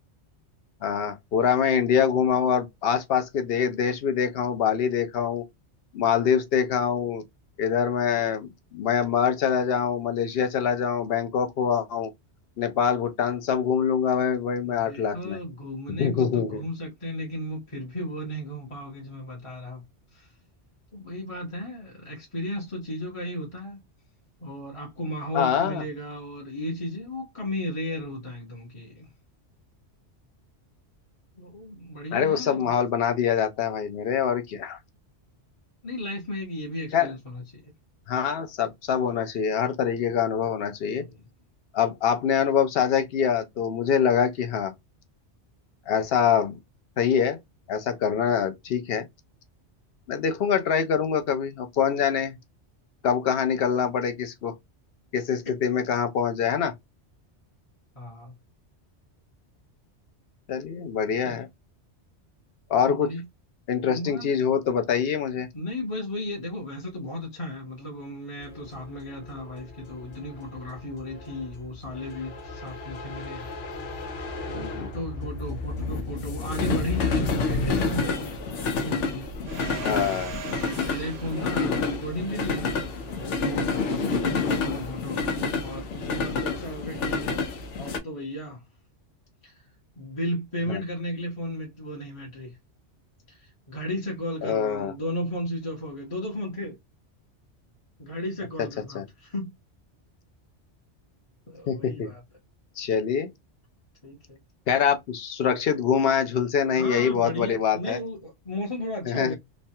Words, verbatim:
हाँ, पूरा मैं इंडिया घूमा हूँ और आसपास के दे, देश भी देखा हूँ। बाली देखा हूँ, मालदीव्स देखा हूँ। इधर मैं म्यांमार चला जाऊँ, मलेशिया चला जाऊँ, बैंकॉक हुआ हूँ, नेपाल भूटान सब घूम लूंगा मैं वही मैं आठ लाख देखो, में। घूमने को तो घूम सकते हैं लेकिन वो फिर भी वो नहीं घूम पाओगे जो मैं बता रहा हूँ। तो वही बात है, एक्सपीरियंस तो चीज़ों का ही होता है। और आपको माहौल भी हाँ, मिलेगा, और ये चीज़ें वो कमी रेयर होता है एकदम कि। तो बढ़िया अरे वो है। सब माहौल बना दिया जाता है भाई मेरे, और क्या। नहीं, लाइफ में एक ये भी खैर, एक्सपीरियंस होना चाहिए। हाँ, सब सब होना चाहिए, हर तरीके का अनुभव होना चाहिए। हम्म। अब आपने अनुभव साझा किया तो मुझे लगा कि हाँ, ऐसा सही है, ऐसा करना ठीक है। मैं देखूंगा, ट्राई करूंगा कभी, और कौन जाने कब कहाँ निकलना पड़े किसको, किस स्थिति में कहाँ पहुंच जाए, है ना। हाँ। चलिए, बढ़िया है। चलिए। और कुछ बढ़िया। इंटरेस्टिंग बस। चीज हो तो बताइए मुझे। नहीं, बस वही है, देखो वैसे तो बहुत अच्छा है, मतलब मैं तो साथ में गया था वाइफ के, तो इतनी फोटोग्राफी हो रही थी, वो साले भी साथ में थे मेरे। हम्म, फोटो फोटो फोटो तो फोटो आगे बढ़ी नहीं रही थी, बैठे ही थे। हाँ, तो मेरा ही फोन था, रिकॉर्डिंग ले लिया, और फोटो फोटो फोटो। और उसके बाद तो ऐसा हो गया कि अब तो भैया बिल पेमेंट करने के लिए फोन में वो नहीं, बैटरी। घड़ी से कॉल कर रहा हूँ, हाँ, दोनों फोन स्विच ऑफ हो गए, दो दो फोन थे। घड़ी से अच्छा कॉल कर अच्छा रहा अच्छा। था। तो वही बात है। चलिए, ठीक है। खैर आप सुरक्षित घूम आए, झुलसे नहीं, यही हाँ बहुत बढ़िया, बड़ी बात नहीं है। वो- मौसम थोड़ा अच्छा हो गया।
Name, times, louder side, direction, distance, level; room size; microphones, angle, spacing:
voice 1, 0.8-5.4 5.9-7.2 7.6-12.1 12.6-15.4 15.9-16.6 25.3-25.8 32.1-34.8 36.9-37.1 38.1-41.0 41.7-44.7 45.9-46.6 47.0-47.4 47.7-49.1 50.1-52.4 53.0-54.5 55.1-56.7 60.5-61.5 62.7-63.1 63.7-65.5 74.5-74.9 79.8-80.3 84.5-84.6 90.7-90.8 94.4-94.9 98.6-98.7 98.9-99.0 101.7-102.1 102.8-103.3 104.7-108.0 109.1-109.3, left 7 dB, 65° left, 0.8 m, -24 dB
voice 2, 14.6-19.8 20.1-20.3 20.9-23.8 24.4-29.0 31.4-32.7 35.8-37.4 41.0-41.2 58.0-58.3 61.2-61.4 62.9-63.2 63.8-64.3 65.5-73.9 74.4-78.4 78.8-79.3 79.8-80.3 80.7-82.8 83.1-87.3 87.8-88.6 89.4-89.6 90.0-92.6 93.3-96.8 98.0-99.5 101.5-102.2 104.0-104.4 106.7-109.3, left 1 dB, 30° left, 0.8 m, -35 dB
sound 1, 68.5-88.0, left 4 dB, 90° left, 1.0 m, -29 dB
Domestic sounds home sounds, 79.5-83.9, right 5 dB, 65° right, 0.9 m, -42 dB
3.1 x 2.1 x 2.7 m
omnidirectional pair, 1.2 m